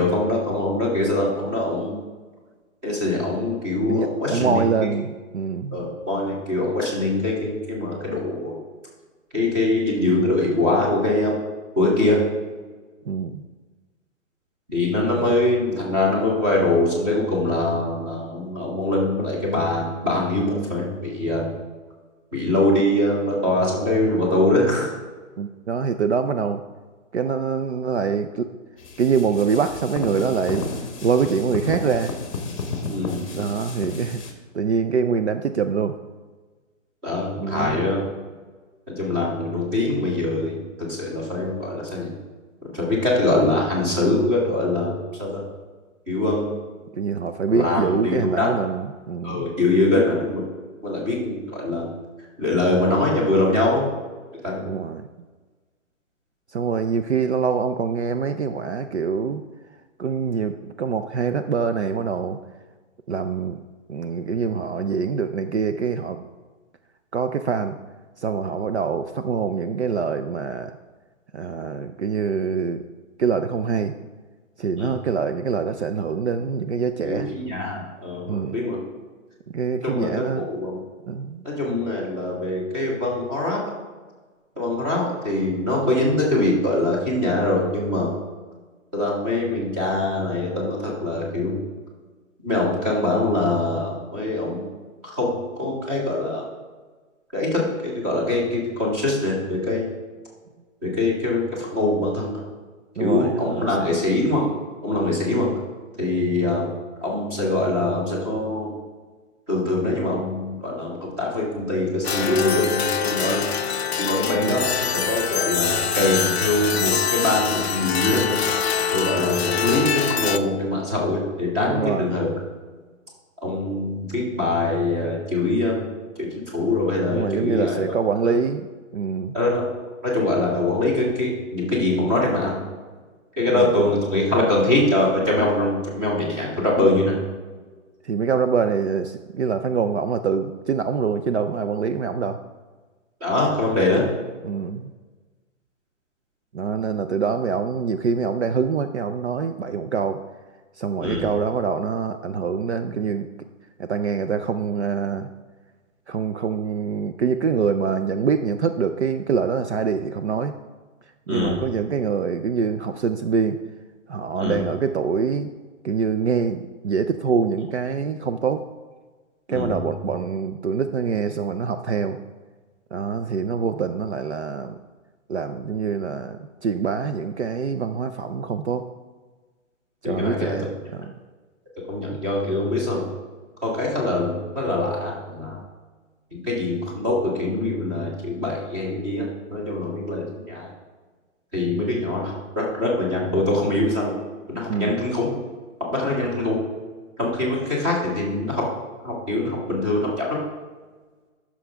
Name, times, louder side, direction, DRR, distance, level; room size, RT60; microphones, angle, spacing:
voice 1, 0.0-2.0 2.8-4.6 5.7-8.5 9.3-11.4 11.8-12.2 14.7-21.5 22.3-24.9 32.9-33.2 37.0-38.1 38.9-42.1 42.7-45.4 46.1-46.5 47.5-48.5 49.2-50.5 50.8-51.9 52.4-53.9 54.4-54.7 74.8-74.9 77.0-78.8 79.8-80.1 80.4-80.8 81.4-83.6 84.6-88.1 88.9-91.6 92.4-94.7 95.0-96.4 97.3-99.9 100.8-102.4 103.0-104.5 104.8-105.5 106.0-106.7 107.0-108.7 109.5-113.4 114.0-118.4 118.9-122.3 123.4-125.9 126.2-126.3 126.5-127.8 128.3-128.4 129.3-129.6 130.0-132.6 133.3-137.1 143.2-144.1 151.0-151.2 161.3-161.6 164.4-164.6 169.5-169.7 180.0-180.6 181.9-183.0 183.6-185.6 186.3-190.7 191.5-194.1 194.5-195.3 195.9-196.6 197.2-198.6 199.0-200.4, left 2 dB, 10° right, -5 dB, 1.2 m, -23 dB
voice 2, 3.9-5.8 13.0-13.4 15.2-15.3 25.4-26.6 27.1-28.5 29.0-30.7 31.0-32.1 33.3-34.2 34.5-35.9 37.4-37.9 46.9-49.5 54.7-55.1 56.5-59.4 59.7-62.4 63.1-63.6 63.9-66.2 67.1-67.8 68.2-70.8 71.3-72.8 73.2-73.9 74.6-77.3 78.3-78.6 79.5-80.5 81.0-81.5 103.0-103.9 114.3-114.6 121.7-122.1 127.1-128.7 128.9-129.3 133.5-134.0 138.0-142.4 144.4-144.9 146.5-150.2 150.7-153.3 153.8-155.3 156.1-160.5 161.3-163.6 164.1-165.5 165.8-168.6 169.5-172.2 172.9-174.8 175.3-178.8 180.0-181.1 182.1-182.2 194.7-195.0, right 6 dB, 60° right, 9 dB, 0.5 m, -25 dB
sound 1, 28.8-34.3, left 3 dB, 25° left, 1.0 m, -32 dB
sound 2, 112.0-120.4, left 7 dB, 55° left, 0.5 m, -24 dB
11.0 x 6.2 x 3.5 m, 1.4 s
hypercardioid pair, 170°, 40 cm